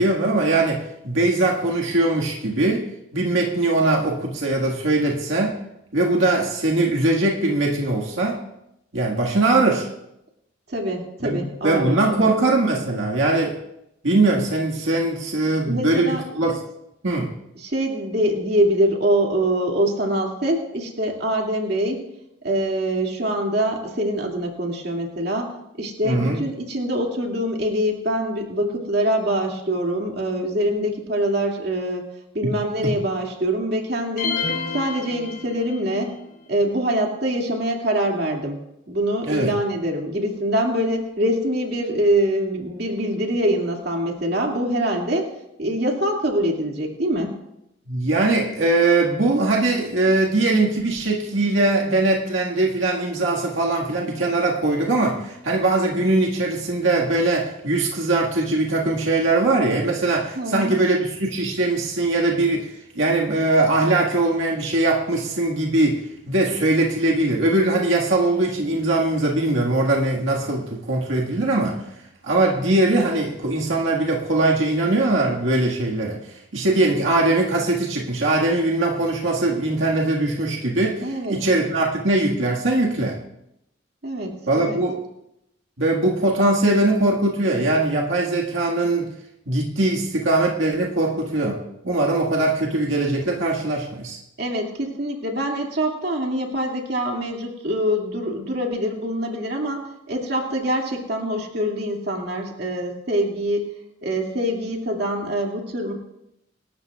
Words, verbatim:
ama yani Beyza konuşuyormuş gibi bir metni ona okutsa ya da söyletse ve bu da seni üzecek bir metin olsa yani başın ağrır. Tabii tabii. Ben, ben bundan korkarım mesela. Yani bilmiyorum sen sen mesela, böyle bir Hı. şey de, diyebilir o, o o sanal ses işte Adem Bey e, şu anda senin adına konuşuyor mesela. İşte Hı -hı. bütün içinde oturduğum evi ben vakıflara bağışlıyorum. Ee, üzerimdeki paralar e, bilmem nereye bağışlıyorum ve kendim sadece elbiselerimle e, bu hayatta yaşamaya karar verdim. Bunu evet. ilan ederim gibisinden böyle resmi bir e, bir bildiri yayınlasam mesela bu herhalde e, yasal kabul edilecek değil mi? Yani e, bu hadi e, diyelim ki bir şekliyle denetlendi filan imzası falan filan bir kenara koyduk ama hani bazı günün içerisinde böyle yüz kızartıcı bir takım şeyler var ya mesela Hı. sanki böyle bir suç işlemişsin ya da bir yani e, ahlaki olmayan bir şey yapmışsın gibi de söyletilebilir. Öbürü hani yasal olduğu için imza imza bilmiyorum orada ne, nasıl kontrol edilir ama ama diğeri hani insanlar bir de kolayca inanıyorlar böyle şeylere. İşte diyelim ki Adem'in kaseti çıkmış, Adem'in bilmem konuşması internete düşmüş gibi evet. içerikten artık ne yüklersen yükle. Evet. Valla evet. bu ve bu potansiyel beni korkutuyor. Yani yapay zekanın gittiği istikamet beni korkutuyor. Umarım o kadar kötü bir gelecekle karşılaşmayız. Evet kesinlikle. Ben etrafta hani yapay zeka mevcut dur, durabilir, bulunabilir ama etrafta gerçekten hoşgörülü insanlar, sevgiyi sevgiyi tadan bu tür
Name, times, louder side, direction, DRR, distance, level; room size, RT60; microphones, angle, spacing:
voice 1, 0.0-5.6 5.9-8.4 8.9-9.9 11.2-13.6 14.0-16.6 17.0-17.3 26.0-26.4 32.4-32.5 32.8-33.0 39.2-39.5 47.9-71.8 72.2-83.2 84.5-85.0 85.8-89.1 89.5-94.2, right 2 dB, 80° right, -2 dB, 1.8 m, -21 dB
voice 2, 10.7-12.3 15.5-16.2 17.6-22.0 22.4-32.0 32.3-36.2 36.5-38.6 38.9-45.3 45.6-47.4 60.4-60.8 81.0-81.4 84.0-84.8 94.4-103.7 104.0-105.9, right 1 dB, 55° right, 0 dB, 2.3 m, -24 dB
sound 1, 34.2-36.0, left 5 dB, 45° left, 2.7 m, -29 dB
26.0 x 13.0 x 2.4 m, 0.83 s
head